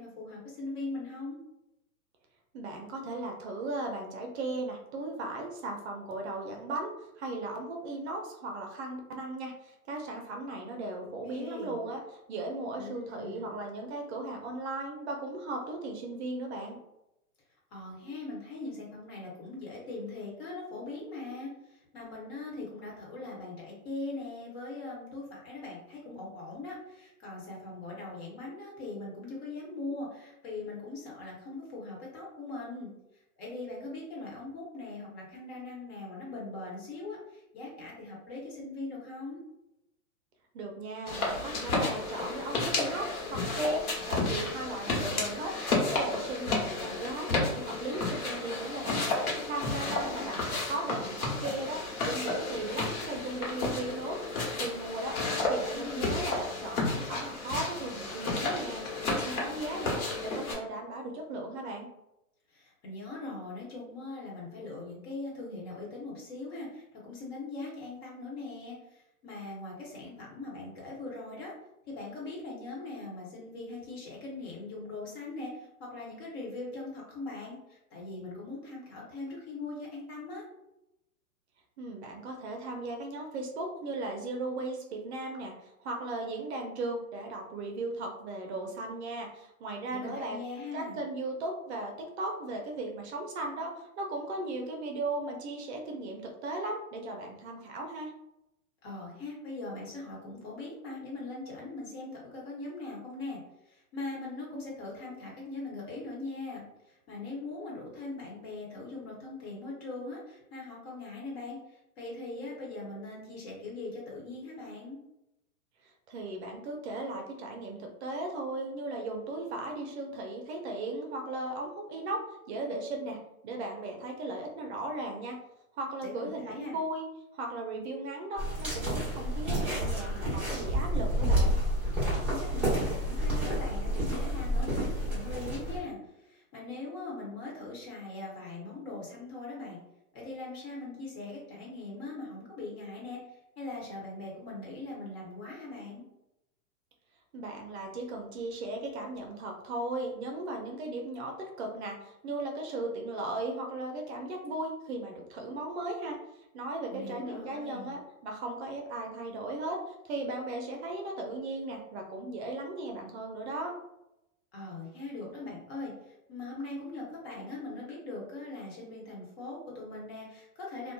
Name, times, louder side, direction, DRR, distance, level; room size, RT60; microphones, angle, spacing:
voice 1, 0.0-1.4 11.2-11.8 12.8-13.5 17.7-32.9 33.4-39.4 49.8-50.4 55.8-56.1 62.5-71.5 71.9-80.4 89.9-91.0 98.8-103.4 103.7-115.0 126.0-126.8 132.3-139.8 140.1-143.2 143.6-146.0 156.9-157.9 164.5-170.9, left 2 dB, 45° left, -3 dB, 1.1 m, -41 dB
voice 2, 2.5-12.0 12.3-16.8 40.5-54.2 54.6-55.2 55.5-61.9 81.8-90.4 90.7-98.1 115.8-122.2 122.5-125.4 125.8-127.1 127.3-131.6 147.3-163.7, right 2 dB, 50° right, 2 dB, 0.5 m, -37 dB
sound 1, 41.1-60.5, left 3 dB, 90° left, 1.1 m, -32 dB
sound 2, 128.4-135.8, equal, 5° right, 0.9 m, -29 dB
2.5 x 2.1 x 2.3 m, 0.88 s
hypercardioid pair, 145°, 43 cm